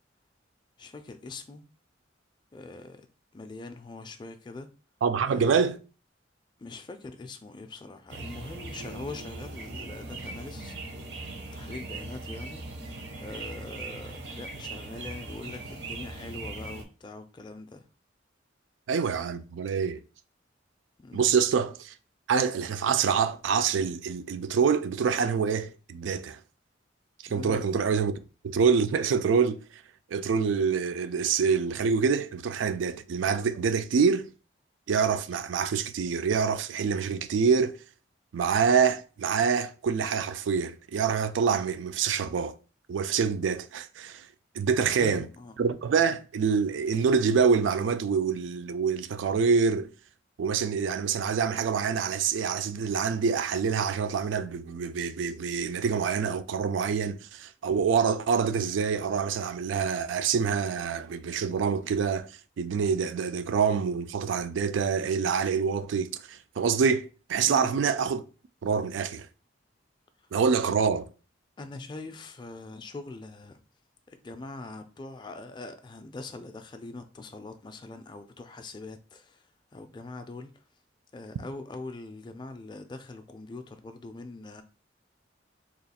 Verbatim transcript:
مش فاكر اسمه. آه، مليان هو شوية كده. اه، محمد آه، جمال. مش فاكر اسمه ايه بصراحة. المهم شا- هو شغال داتا اناليسيس، تحليل بيانات يعني. آه لا شغال يعني، بيقول لك الدنيا حلوة بقى وبتاع والكلام ده. ايوه يا عم، امال ايه؟ بص مم. يا اسطى، حالا احنا في عصر ع- عصر ال- ال- البترول. البترول حاليا هو ايه؟ الداتا. كمبيوتر مم. كمبيوتر عاوز بترول بترول بترول ال- الس- الخليج وكده. البترول حاليا الداتا اللي معاه داتا داتا كتير، يعرف مع- معاه فلوس كتير، يعرف يحل مشاكل كتير. معاه معاه كل حاجه حرفيا، يعرف يطلع من من فسيخ شربات. هو الفسيخ بالداتا، الداتا ايوه الخام. اه. بقى ال- النولج بقى والمعلومات وال- والتقارير. ومثلا يعني مثلا عايز اعمل حاجه معينه على اس ايه، على اساس الداتا اللي عندي احللها عشان اطلع منها ب- ب- ب- ب- بنتيجه معينه او قرار معين. او اقرا اقرا داتا ازاي، اقرا مثلا اعمل لها ارسمها ب- بشويه برامج كده، يديني د- د- دياجرام ومخطط عن الداتا، ايه اللي عالي ايه الواطي. فاهم قصدي؟ بحيث لا اعرف منها اخد قرار من الاخر. ما هقول لك قرار. انا شايف آه، شغل الجماعة بتوع آه، هندسة اللي داخلين اتصالات مثلا، او بتوع حاسبات، او الجماعة دول. آه، او او الجماعة اللي دخلوا كمبيوتر برضو من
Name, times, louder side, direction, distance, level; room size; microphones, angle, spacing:
voice 1, 0.8-1.6 2.5-3.0 3.3-4.7 5.2-5.5 6.6-10.8 11.5-12.9 13.2-17.9 21.0-21.4 27.3-27.7 44.8-45.6 67.5-67.8 71.6-73.6 74.1-80.5 81.1-84.6, left 3 dB, 25° left, 0.4 m, -42 dB
voice 2, 5.0-5.8 18.9-20.0 21.1-21.9 22.3-26.4 27.2-28.1 28.4-29.6 30.1-34.3 34.9-37.8 38.3-42.5 42.9-44.2 44.6-45.2 45.6-49.9 50.4-62.3 62.6-68.2 68.6-69.3 70.3-71.1, right 6 dB, 85° right, 0.3 m, -26 dB
sound 1, 8.1-16.8, right 2 dB, 65° right, 0.8 m, -40 dB
3.0 x 2.3 x 4.2 m
head